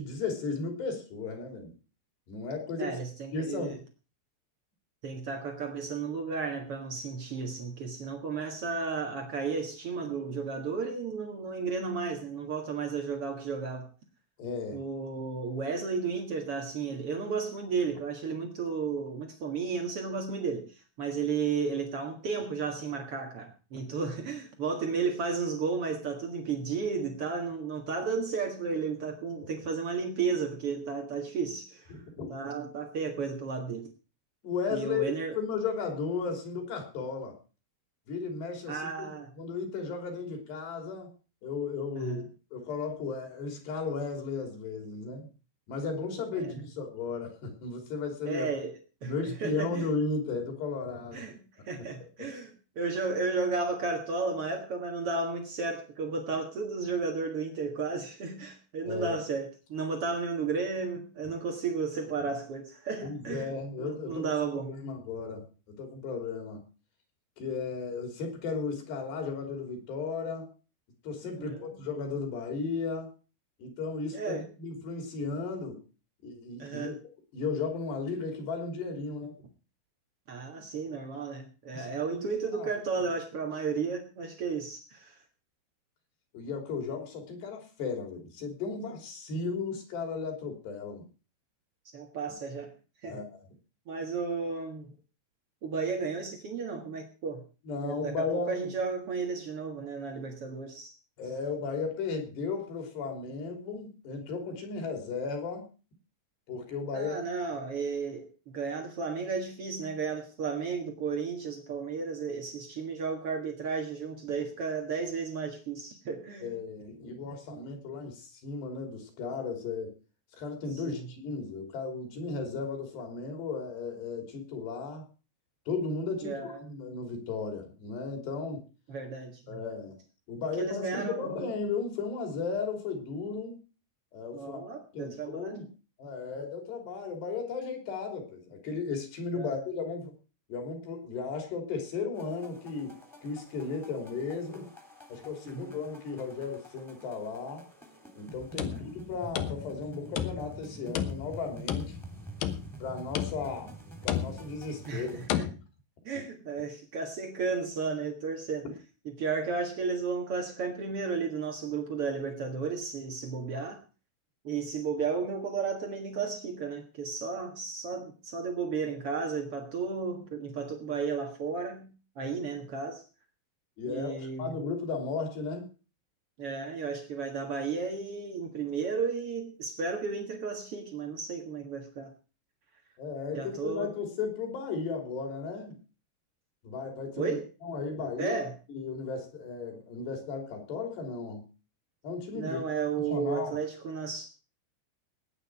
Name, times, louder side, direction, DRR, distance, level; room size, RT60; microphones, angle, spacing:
voice 1, 0.0-1.7 2.3-3.0 3.3-3.8 14.4-14.8 29.4-29.5 31.9-32.3 34.4-35.1 35.3-37.4 38.1-41.1 41.4-45.3 45.7-48.5 49.1-51.3 52.2-52.3 58.9-59.2 63.0-64.4 64.6-66.6 67.4-70.5 71.0-73.1 73.6-75.8 76.2-77.0 77.3-79.4 81.7-82.2 82.5-82.7 86.3-91.0 93.1-93.5 97.7-98.7 101.2-105.7 106.5-107.2 116.4-119.9 120.4-125.0 125.7-128.7 129.5-130.0 130.3-133.6 134.1-134.6 134.9-135.7 136.0-140.1 140.5-144.7 145.1-147.6 148.2-152.0 152.8-153.7 154.0-155.5 156.2-156.3 173.8-175.7 183.0-185.8 186.6-188.4 188.7-191.4 192.0-192.6 193.0-193.6, left 4 dB, 60° left, 4 dB, 5.2 m, -35 dB
voice 2, 2.8-3.8 5.0-13.9 14.7-31.9 32.3-33.9 34.7-35.4 38.7-39.3 41.9-42.2 46.4-46.5 48.2-49.8 51.1-51.3 51.6-63.5 63.8-64.7 71.4-71.8 74.1-74.5 76.6-76.9 80.3-85.1 91.9-92.7 93.0-93.2 93.9-94.9 95.6-97.4 97.8-100.9 106.9-116.6 117.5-117.6 120.7-121.1 126.2-126.6 128.9-129.6 130.6-131.5 134.3-135.6 139.4-139.5 145.4-145.8 148.6-148.9 154.8-155.5 156.0-158.6 159.2-163.8 164.4-173.0 173.9-174.6 176.4-182.1 183.3-183.9 187.2-187.4 188.2-188.5 192.3-194.3, right 5 dB, 85° right, 3 dB, 1.2 m, -33 dB
sound 1, 142.1-155.3, right 2 dB, ahead, 2.0 m, -48 dB
sound 2, 148.3-149.9 150.2-150.6 151.0-152.1 152.4-152.9 153.2-153.6 154.1-154.6 155.3-155.5, left 10 dB, 75° left, 2.1 m, -33 dB
20.5 x 9.3 x 4.8 m, 0.35 s
omnidirectional pair, 5.7 m